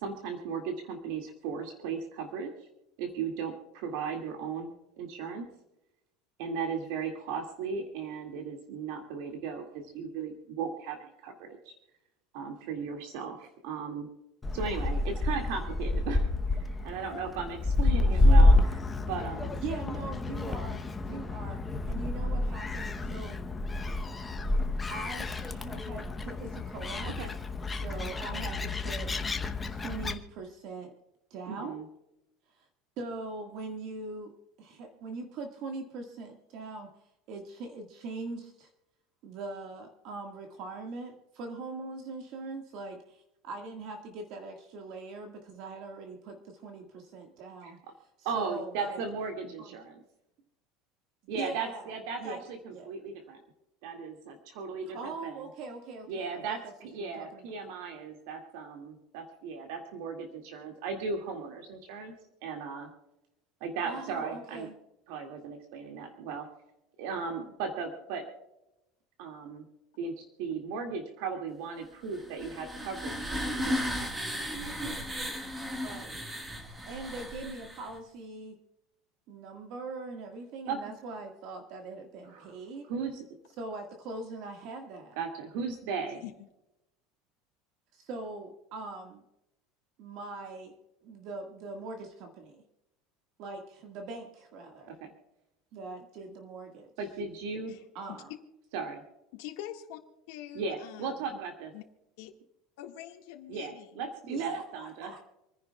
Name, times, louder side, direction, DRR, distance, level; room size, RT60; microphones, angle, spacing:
voice 1, 0.0-2.5 3.0-5.5 6.4-11.7 12.3-14.1 14.5-18.6 19.0-19.6 27.2-27.3 31.5-31.8 47.6-47.7 48.2-50.0 51.3-53.4 53.8-55.4 56.1-62.1 62.4-62.9 63.6-64.7 65.1-66.5 67.0-68.2 69.2-69.7 70.0-74.0 80.7-80.8 82.3-82.5 82.9-83.2 85.2-86.2 95.0-95.1 97.0-97.7 98.7-99.0 100.5-101.7 103.5-105.2, right 5 dB, 70° right, 3 dB, 2.1 m, -36 dB
Gull seagull, 14.4-30.1, left 2 dB, 10° left, 0.9 m, -28 dB
voice 2, 18.1-18.7 19.6-23.4 24.9-27.1 27.7-29.1 29.7-31.0 31.3-31.8 32.5-32.7 33.0-36.9 37.3-38.7 39.2-47.8 48.3-49.0 49.4-49.8 51.4-51.9 52.2-52.9 54.9-56.6 57.0-57.4 63.8-64.7 75.8-76.2 76.9-78.6 79.3-82.9 83.6-85.2 87.9-89.2 90.0-90.7 91.0-92.6 93.4-95.0 95.7-96.9 97.9-98.3 104.2-105.2, right 3 dB, 50° right, 4 dB, 1.7 m, -41 dB
sound 1, 72.1-77.9, equal, 10° right, 1.6 m, -35 dB
voice 3, 99.3-100.0 100.3-101.4 101.7-101.8 102.2-102.3 102.8-104.1, left 12 dB, 70° left, 3 dB, 1.7 m, -44 dB
28.5 x 10.5 x 2.3 m, 0.90 s
cardioid pair, 160°, 0 cm